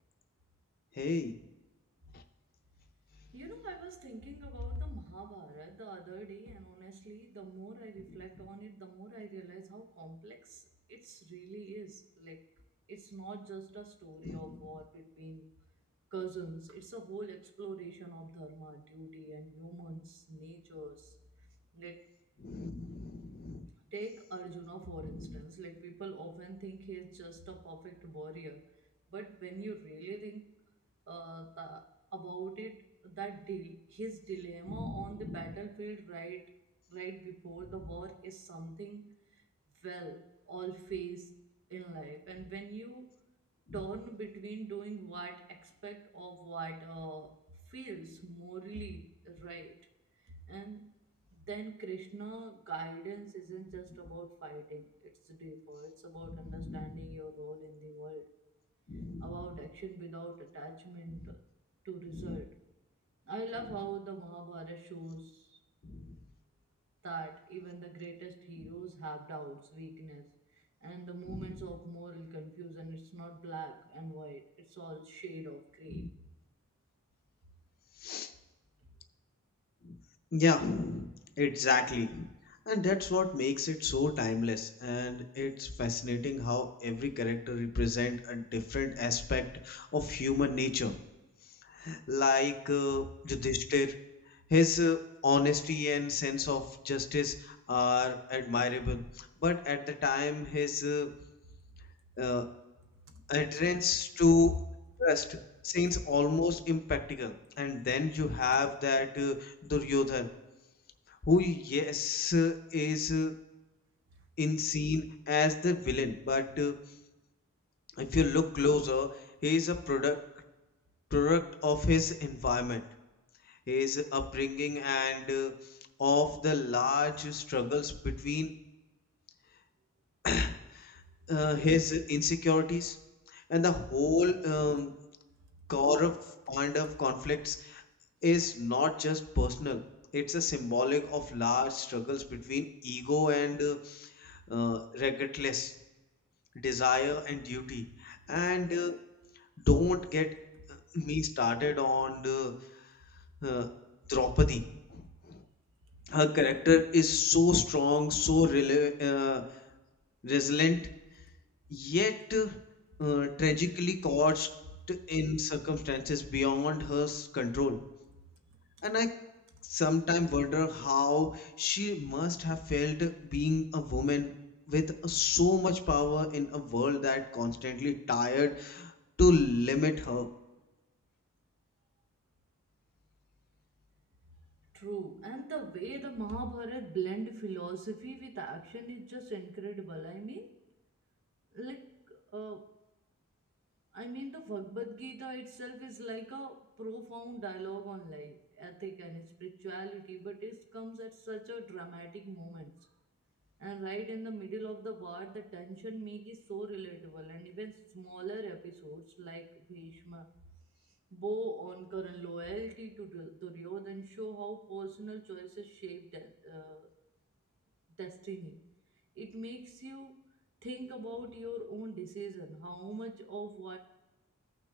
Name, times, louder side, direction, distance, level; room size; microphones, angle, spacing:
voice 1, 1.0-1.4 14.2-14.4 22.4-23.7 25.2-25.3 34.8-35.4 56.5-57.0 58.9-59.4 62.1-62.4 65.8-66.0 68.6-68.7 71.3-71.4 75.9-76.1 78.0-78.3 79.8-79.9 80.3-81.1 81.4-82.3 82.7-90.9 91.7-93.9 94.5-101.1 102.2-102.4 103.3-104.5 105.0-105.4 105.6-110.3 111.2-113.3 114.4-116.8 118.0-119.1 119.4-120.2 121.1-122.8 123.7-125.5 126.0-128.5 130.2-131.0 131.3-133.0 133.3-134.9 135.7-136.1 136.5-137.8 138.2-139.8 140.1-145.7 146.6-149.0 149.7-150.3 150.7-152.5 153.4-153.7 154.1-154.6 154.9-155.4 156.1-159.4 160.2-160.8 161.7-162.6 163.0-164.5 164.9-167.8 168.8-169.1 169.6-174.3 174.7-178.9 179.2-180.3, left 4 dB, 45° left, 0.5 m, -29 dB
voice 2, 3.3-10.6 10.9-12.4 12.9-15.5 16.1-21.1 21.7-22.0 23.9-28.7 29.1-30.5 31.1-36.6 36.9-39.1 39.8-41.4 41.7-43.1 43.7-47.4 47.7-49.8 50.5-50.9 51.5-58.3 59.2-61.4 61.8-62.5 63.3-65.6 67.0-70.3 70.8-76.0 92.9-93.0 103.1-103.2 128.3-128.4 168.8-168.9 184.7-190.6 191.5-192.7 193.9-202.7 203.6-210.3 211.1-216.9 218.0-218.6 219.2-220.2 220.6-223.8, right 3 dB, 60° right, 0.6 m, -43 dB
15.5 x 6.0 x 2.2 m
head